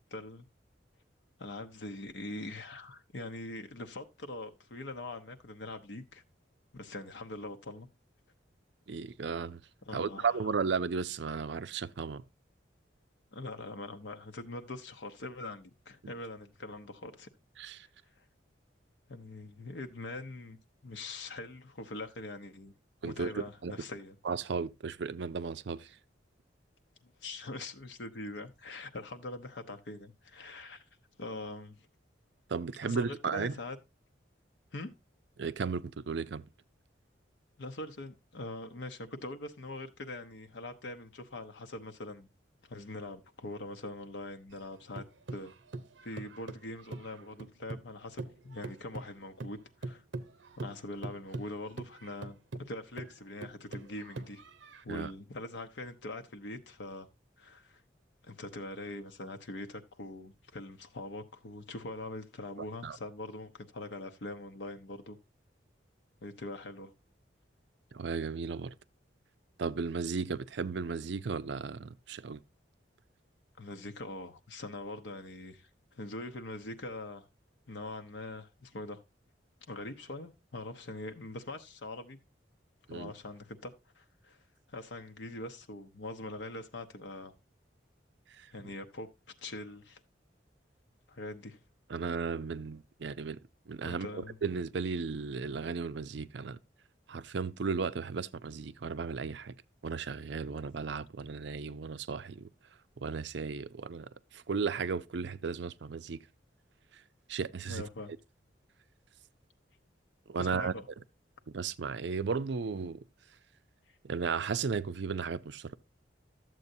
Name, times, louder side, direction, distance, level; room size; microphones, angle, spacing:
voice 1, 0.1-0.5 1.4-6.2 6.7-7.9 9.8-10.6 13.3-17.3 18.2-18.3 19.1-22.7 23.0-24.2 27.0-30.8 31.2-31.8 32.8-33.8 34.7-34.9 37.6-42.3 42.7-45.0 45.3-45.5 46.0-50.0 50.6-54.4 54.8-57.1 57.4-57.8 58.2-65.2 66.2-66.9 73.6-77.3 77.7-79.0 79.7-82.2 82.9-84.4 84.7-87.3 88.5-89.1 89.4-90.0 91.1-91.6 93.8-94.4 107.7-108.1 110.4-110.9, left 2 dB, 70° left, 0.7 m, -43 dB
voice 2, 8.9-9.6 9.9-12.2 17.6-17.9 23.0-23.7 24.2-25.9 32.5-33.5 35.4-36.4 54.9-55.1 62.8-63.0 67.9-68.7 69.6-72.4 82.9-83.1 91.9-93.4 93.7-96.6 97.1-99.5 99.8-102.5 103.0-106.2 107.3-107.8 110.3-110.7 111.5-113.0 114.0-115.7, right 5 dB, 70° right, 0.5 m, -35 dB
sound 1, 44.5-47.9 48.2-54.8, right 2 dB, 90° right, 0.8 m, -43 dB
12.0 x 7.7 x 2.6 m
head